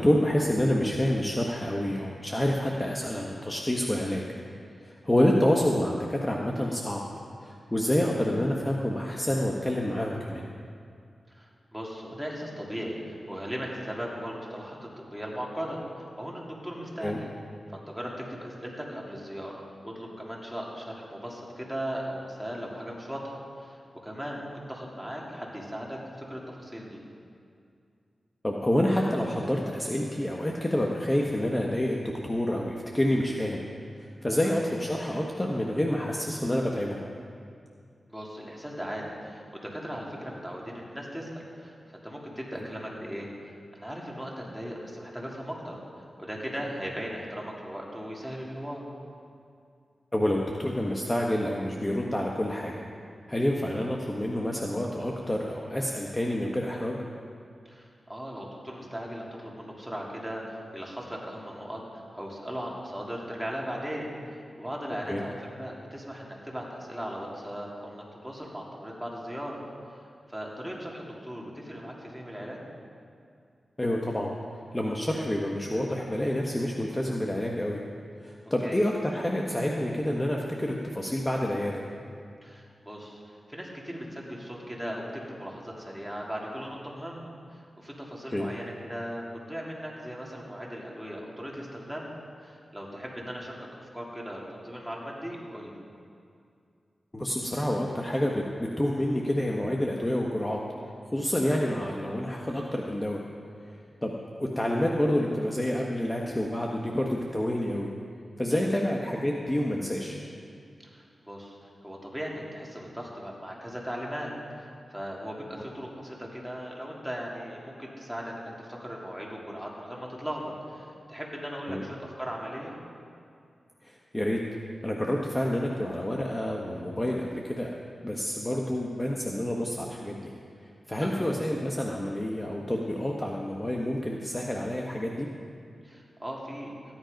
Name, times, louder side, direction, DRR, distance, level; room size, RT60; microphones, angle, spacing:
voice 1, 0.0-4.2 4.8-7.0 7.4-10.4 17.0-17.2 28.4-33.6 34.0-37.0 50.1-52.8 53.3-57.0 65.1-65.2 73.8-74.3 74.7-77.8 78.2-81.8 88.3-88.5 97.1-100.6 101.1-103.2 104.0-107.9 108.4-110.2 121.7-121.8 123.8-124.4 124.8-127.7 128.0-130.3 130.6-135.3, left 1 dB, 20° left, -1 dB, 1.2 m, -28 dB
voice 2, 11.3-17.3 17.7-26.0 26.3-27.0 34.4-34.6 38.1-48.8 57.7-69.6 69.9-70.0 70.3-72.6 78.6-78.8 82.4-92.1 92.4-95.8 108.5-108.7 110.8-122.7 131.0-131.3 135.8-136.7, equal, 5° right, -3 dB, 3.0 m, -38 dB
14.5 x 10.5 x 5.2 m, 2.3 s
cardioid pair, 55°, 0 cm